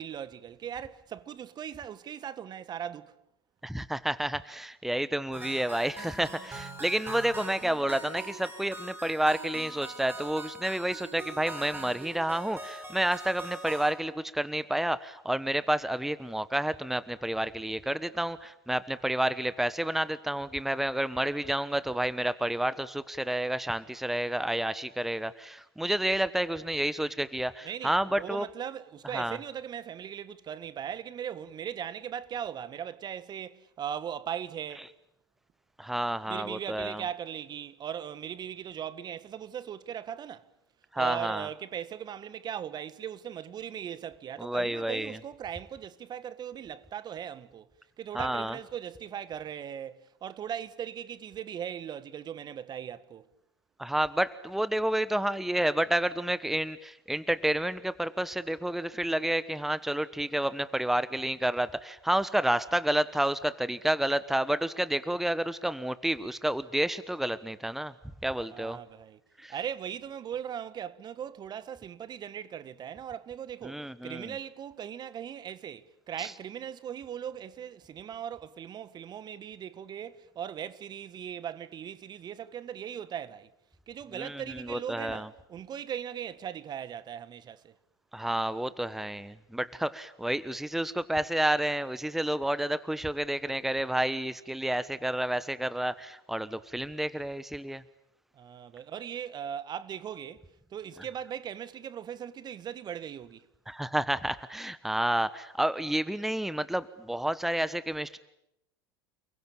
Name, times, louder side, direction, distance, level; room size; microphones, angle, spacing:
voice 1, 0.0-3.2 27.6-34.8 36.3-40.5 40.9-47.7 48.0-53.3 68.5-69.2 69.5-83.5 83.9-87.7 98.4-100.4 100.7-103.4, right 9 dB, 35° right, 1.5 m, -39 dB
voice 2, 3.6-28.4 29.1-29.4 35.8-37.0 40.9-41.5 44.4-45.2 48.1-48.6 53.8-67.9 68.2-68.8 69.4-69.5 73.6-74.3 76.2-76.3 84.1-85.3 88.1-97.8 103.7-108.2, right 1 dB, ahead, 1.2 m, -30 dB
sound 1, 5.3-13.9, right 2 dB, 20° right, 7.9 m, -42 dB
30.0 x 22.0 x 8.9 m
hypercardioid pair, 80°, 12 cm